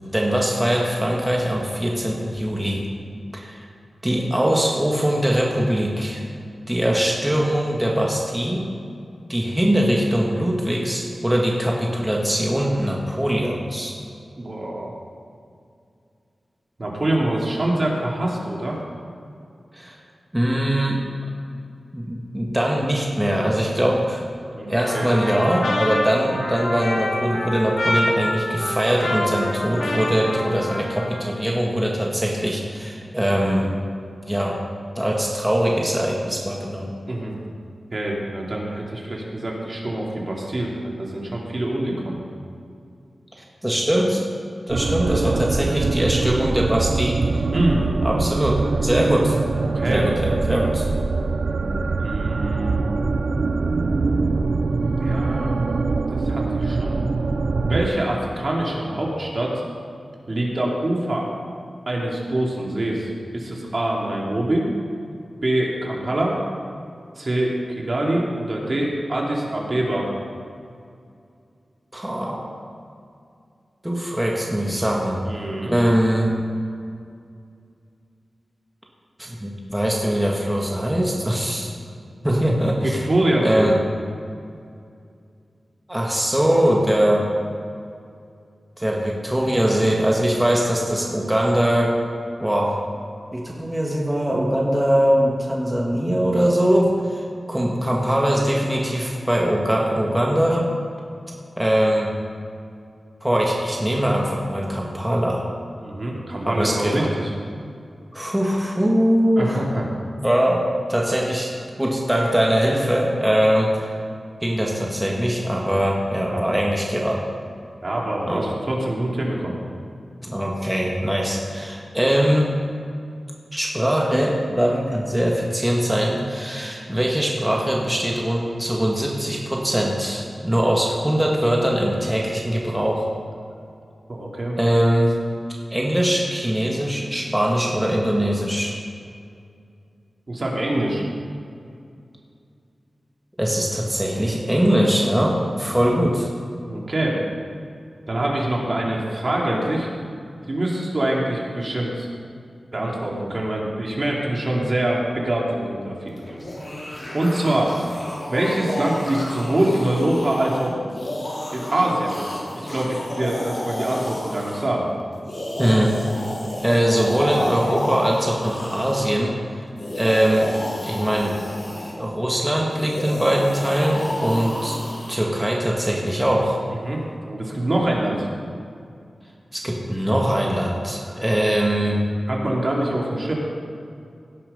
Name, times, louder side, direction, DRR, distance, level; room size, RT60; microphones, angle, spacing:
voice 1, 0.1-2.9 3.3-3.6 4.0-6.2 6.7-8.7 9.3-14.0 19.7-20.0 20.3-21.0 21.9-24.3 24.7-33.8 34.3-34.6 35.0-36.9 43.6-44.2 44.7-47.2 48.0-49.4 49.9-50.9 71.9-72.5 73.8-75.2 75.7-76.4 79.2-81.7 82.2-83.0 83.4-83.8 85.9-87.3 88.8-92.0 92.4-92.8 93.3-97.2 97.5-100.7 101.6-102.1 103.2-105.4 106.5-107.1 108.1-109.6 110.2-111.5 111.8-113.9 114.4-117.2 118.3-118.5 120.2-122.5 123.5-133.1 134.6-135.2 135.7-138.8 143.4-146.3 165.6-166.0 166.6-169.6 169.9-170.5 170.8-171.4 172.0-174.8 175.1-176.6 179.5-182.1, equal, 10° right, -2 dB, 1.9 m, -21 dB
voice 2, 14.4-14.9 16.8-18.8 24.5-25.1 37.1-37.3 37.9-42.2 47.5-47.9 49.6-50.1 51.5-52.8 54.9-55.5 56.1-57.0 57.6-59.6 60.3-61.2 61.9-64.7 65.4-66.4 67.2-70.1 75.3-75.7 82.8-83.7 105.8-107.3 109.4-109.8 116.3-116.6 117.8-119.5 134.1-134.6 140.3-141.0 145.7-145.9 146.6-147.2 148.1-149.9 150.5-152.1 152.7-156.1 157.1-157.8 158.3-160.8 161.5-162.2 162.6-164.9 176.7-178.3 181.1-181.2 182.3-183.3, right 1 dB, 50° right, -2 dB, 2.5 m, -24 dB
Trumpet, 24.8-31.4, left 1 dB, 80° left, 3.2 m, -26 dB
sound 1, 44.7-57.9, right 3 dB, 70° right, 0.5 m, -23 dB
sound 2, 156.2-164.7 165.2-169.1 169.7-171.9 172.7-175.1, left 1 dB, 50° left, 3.3 m, -31 dB
17.0 x 6.0 x 5.4 m, 2.4 s
cardioid pair, 55°, 0 cm